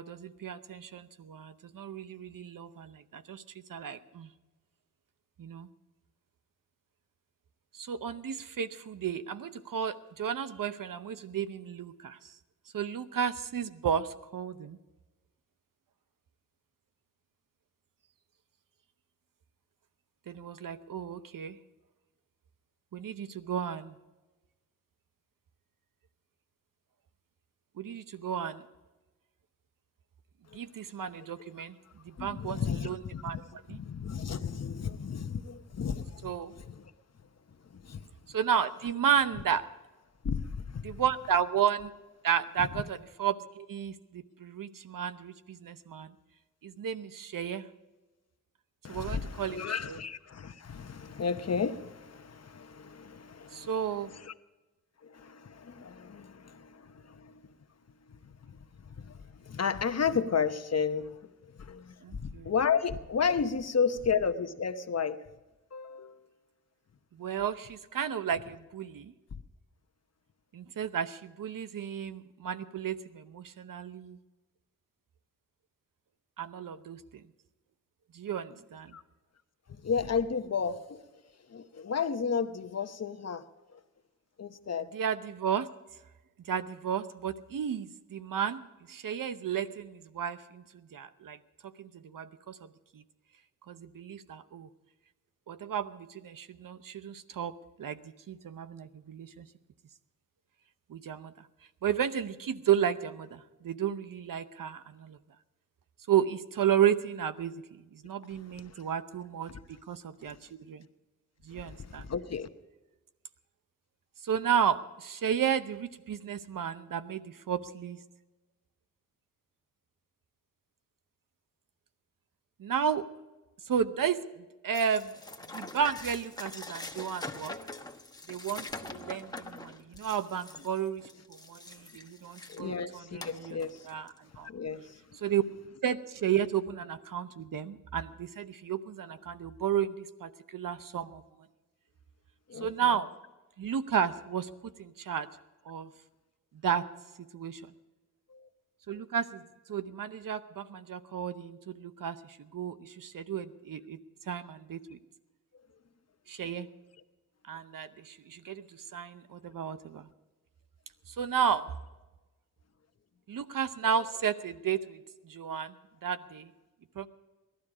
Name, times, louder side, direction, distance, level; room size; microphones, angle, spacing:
voice 1, 0.0-3.4 3.7-4.3 5.4-5.7 7.7-12.3 12.7-14.8 20.3-21.6 22.9-24.0 27.8-28.6 30.5-31.8 32.0-33.0 33.2-33.4 33.7-33.8 36.2-36.5 38.3-39.7 40.8-41.9 42.2-46.1 46.6-47.7 48.9-50.0 53.5-54.1 62.0-62.5 67.1-69.1 70.5-74.2 76.4-77.2 78.1-79.0 84.9-85.7 86.5-88.6 88.9-90.6 90.9-91.4 91.6-93.0 93.7-94.7 95.5-98.0 98.3-99.5 100.9-101.5 101.8-105.2 106.1-109.5 109.9-110.9 111.4-112.1 114.2-118.0 122.6-123.1 123.7-124.2 124.6-125.1 125.5-127.5 128.3-131.0 131.3-133.6 133.9-134.5 135.2-135.4 135.8-141.2 142.6-143.1 143.6-144.5 144.8-145.3 145.7-145.9 146.6-146.9 147.2-147.6 148.9-149.4 149.7-154.0 154.3-155.0 156.3-156.7 157.5-160.1 161.1-161.7 163.3-165.7 166.0-166.5 167.0-167.1, right 8 dB, 80° right, 0.8 m, -33 dB
voice 2, 32.2-33.4 33.7-36.8 37.7-38.1 40.2-41.0 42.6-42.7 48.8-54.3 55.0-57.3 58.2-58.6 58.8-61.3 61.6-65.2 65.7-66.3 69.3-69.4 78.9-79.0 79.8-81.0 81.5-83.4 83.7-83.8 84.4-84.9 108.6-108.8 109.5-109.6 110.2-110.4 111.5-112.5 128.9-129.0 132.5-133.9 134.4-135.0 142.5-143.0 148.3-148.5 163.8-164.0, left 6 dB, 50° left, 1.0 m, -33 dB
sound 1, 124.7-132.7 133.2-134.2, left 2 dB, 10° left, 1.1 m, -44 dB
18.5 x 12.5 x 5.0 m
wide cardioid pair, 80°, 32 cm